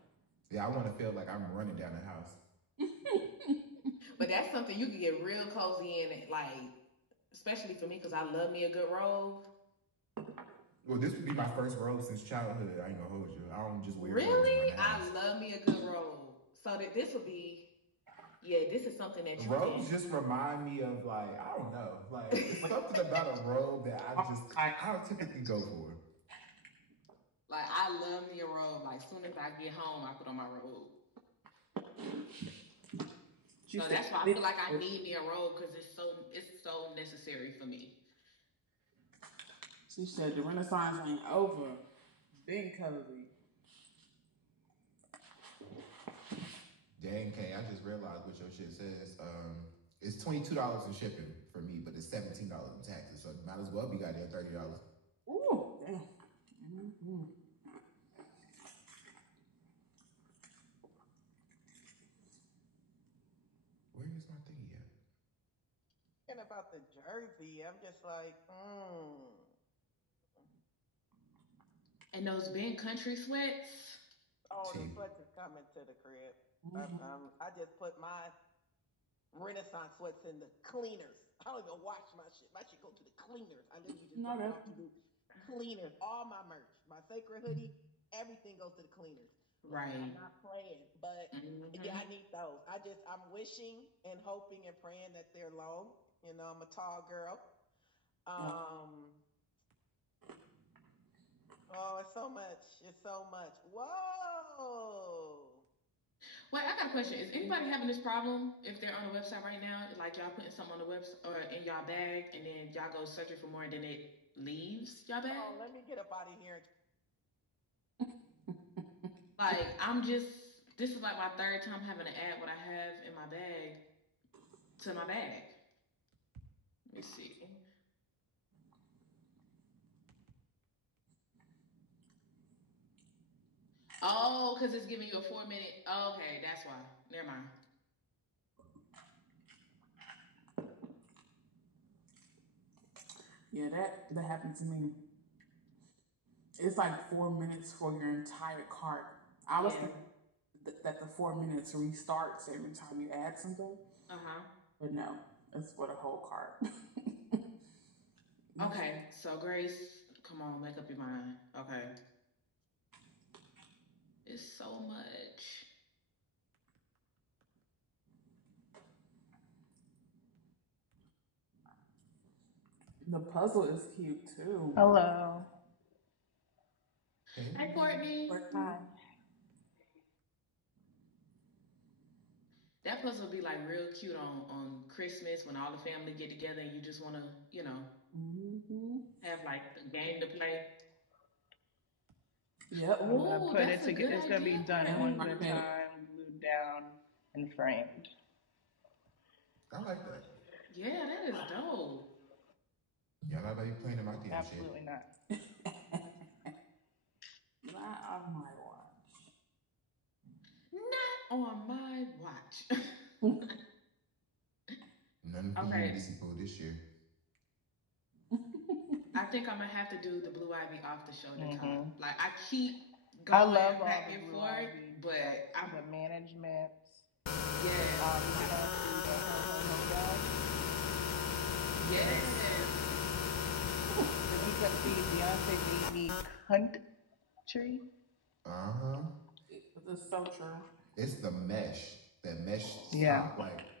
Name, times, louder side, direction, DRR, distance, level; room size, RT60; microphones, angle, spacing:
voice 1, 0.5-2.3 10.8-15.0 19.4-24.4 24.8-26.0 47.0-49.7 50.0-54.8 63.9-64.8 74.6-74.9 87.5-87.6 177.3-178.0 199.7-200.2 203.2-204.7 215.2-216.8 231.8-232.4 238.4-239.1 241.0-242.0 242.2-243.6, right 5 dB, 90° right, 2 dB, 1.5 m, -39 dB
voice 2, 2.8-4.0 10.2-10.6 15.7-15.8 18.1-18.3 24.6-24.7 26.3-26.5 32.0-33.1 33.7-33.9 34.2-34.3 34.7-34.8 39.2-39.6 39.9-42.1 42.5-43.3 43.7-43.9 45.2-46.6 55.3-56.1 56.6-57.3 57.6-57.8 58.2-58.3 58.6-59.1 76.6-77.0 84.1-84.5 98.4-98.5 118.5-119.1 127.0-127.2 133.9-134.0 138.9-139.0 140.0-140.1 140.6-140.9 143.2-144.9 146.5-149.0 149.5-149.7 150.8-153.8 154.8-155.2 155.5-156.8 157.3-157.4 158.6-158.7 163.6-163.7 168.7-168.8 173.1-174.8 178.3-178.7 188.1-189.0 192.7-193.0 194.8-195.0 195.4-195.6 205.3-206.1 207.6-209.3 213.2-213.4 218.3-219.0 233.9-234.1 234.4-234.5 234.9-235.0 239.5-240.6, right 4 dB, 45° right, 4 dB, 1.1 m, -38 dB
voice 3, 4.0-6.7 7.3-9.4 11.4-11.6 14.0-16.4 16.6-17.6 18.4-19.9 22.3-22.7 27.5-30.9 33.8-37.9 72.1-74.0 85.3-85.5 89.6-90.2 91.3-92.0 106.2-114.0 114.4-115.5 119.4-123.8 124.8-125.4 126.9-127.6 134.0-137.5 149.6-149.9 154.1-154.5 158.6-161.9 164.3-165.6 177.3-178.3 182.8-187.9 189.2-190.6 192.7-195.6 200.7-202.0 210.7-213.1 214.7-214.8 215.6-215.9 219.1-222.8 223.1-225.8 227.5-228.1 231.8-232.9, left 2 dB, 30° left, 2 dB, 1.8 m, -38 dB
voice 4, 66.3-69.5 70.4-70.5 74.5-76.3 76.7-78.3 79.3-81.1 81.4-84.9 85.4-87.7 88.1-89.3 89.7-91.3 91.7-95.9 96.2-97.4 98.3-99.2 101.7-105.6 107.0-107.2 115.3-116.6, left 1 dB, 10° left, 5 dB, 1.2 m, -49 dB
voice 5, 174.7-175.5 178.5-178.9 193.1-197.0 197.3-198.1 200.5-200.7 201.3-201.6 204.3-205.0 207.2-207.4 221.4-221.9 223.3-225.4 225.7-226.7 228.0-230.3 234.3-236.7 237.5-237.8 242.9-243.3, left 8 dB, 50° left, 10 dB, 0.8 m, -34 dB
sound 1, 227.3-236.3, left 7 dB, 75° left, 1.0 m, -36 dB
18.5 x 14.5 x 3.5 m, 0.82 s
wide cardioid pair, 110°, 48 cm